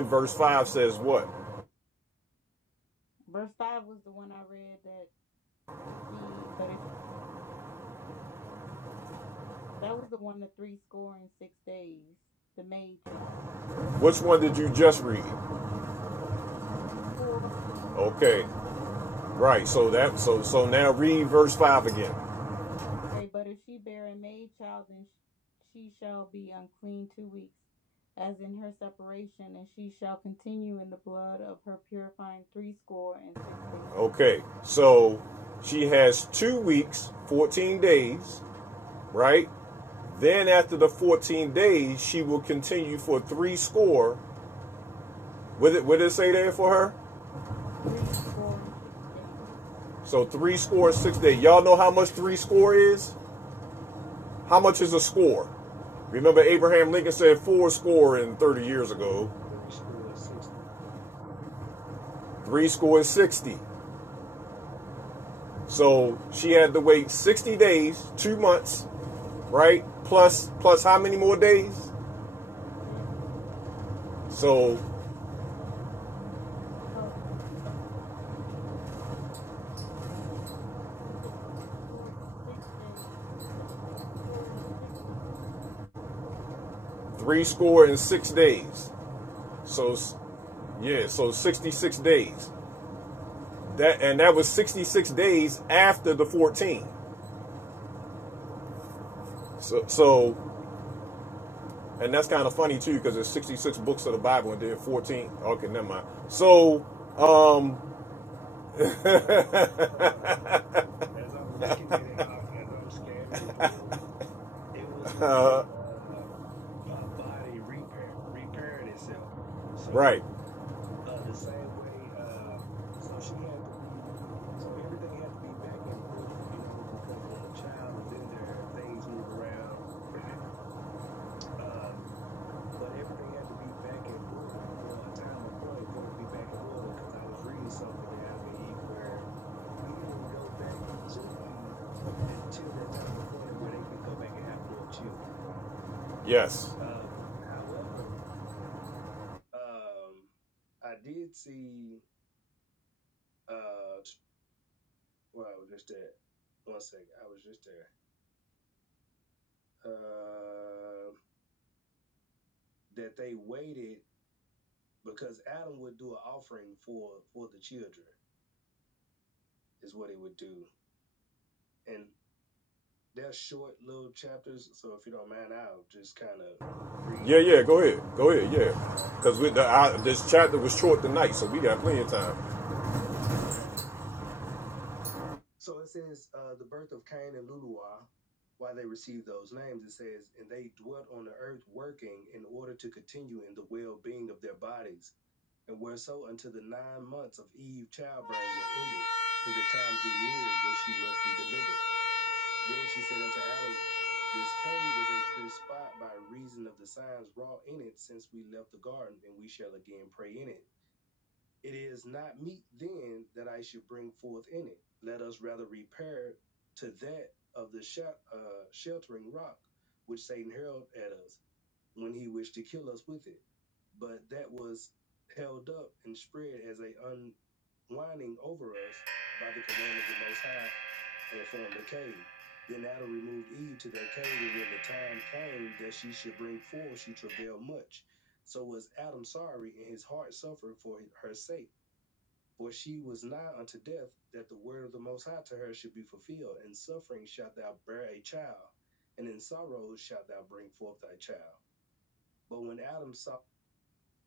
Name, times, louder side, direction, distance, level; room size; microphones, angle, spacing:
voice 1, 0.0-1.6 5.7-6.6 7.2-9.8 13.2-17.2 17.5-23.2 33.6-48.4 49.0-59.5 60.8-77.1 77.5-81.1 82.6-106.8 107.2-107.8 108.7-111.2 111.6-112.2 112.5-112.6 112.9-113.1 113.3-115.6 116.2-116.9 119.6-121.1 122.8-123.3 124.0-124.7 126.1-127.1 127.9-128.0 128.7-129.4 129.8-130.1 130.7-131.9 132.2-132.8 133.9-134.0 134.3-135.6 136.3-136.4 136.8-137.0 137.3-139.9 141.7-142.6 142.9-143.3 145.2-146.9 148.3-149.4 176.8-185.4, right 1 dB, 10° right, 0.3 m, -25 dB
voice 2, 3.3-5.1 5.9-6.8 9.8-12.2 12.6-13.5 17.2-17.5 23.1-25.1 25.7-27.5 28.2-33.9 47.8-48.7 49.1-49.3 72.9-73.0 76.9-77.6 81.9-82.1 82.5-83.1 84.2-84.9, left 4 dB, 55° left, 0.4 m, -40 dB
voice 3, 59.0-60.7 109.0-109.4 109.9-110.4 111.1-113.9 114.7-116.3 116.8-119.3 119.7-120.2 121.0-122.7 123.0-124.1 124.6-129.8 130.1-130.4 131.6-132.1 132.8-139.2 139.8-140.8 141.1-141.8 142.2-145.4 146.8-148.2 149.5-150.3 150.8-152.0 153.5-154.1 155.3-156.1 156.7-157.9 159.8-161.2 162.9-164.0 165.0-168.1 169.8-170.7 171.9-172.1 173.1-176.6 177.0-177.3 178.8-179.2 179.5-179.8 183.4-183.7 185.6-188.1 188.6-195.0 195.7-199.0 199.4-201.8 202.6-203.8 204.3-210.6 211.6-214.8 215.0-216.4 216.8-219.6 220.1-221.4 222.0-223.4 223.9-224.9 225.3-227.3 227.9-229.0 229.4-230.7 231.3-232.2 232.7-238.2 238.5-241.7 242.6-244.1 244.3-248.7 249.2-251.6 252.5-253.4, right 3 dB, 60° right, 0.9 m, -44 dB
sound 1, 198.2-206.4, left 3 dB, 35° left, 0.8 m, -33 dB
sound 2, 228.7-237.4, right 7 dB, 80° right, 0.5 m, -41 dB
4.9 x 2.2 x 2.5 m
head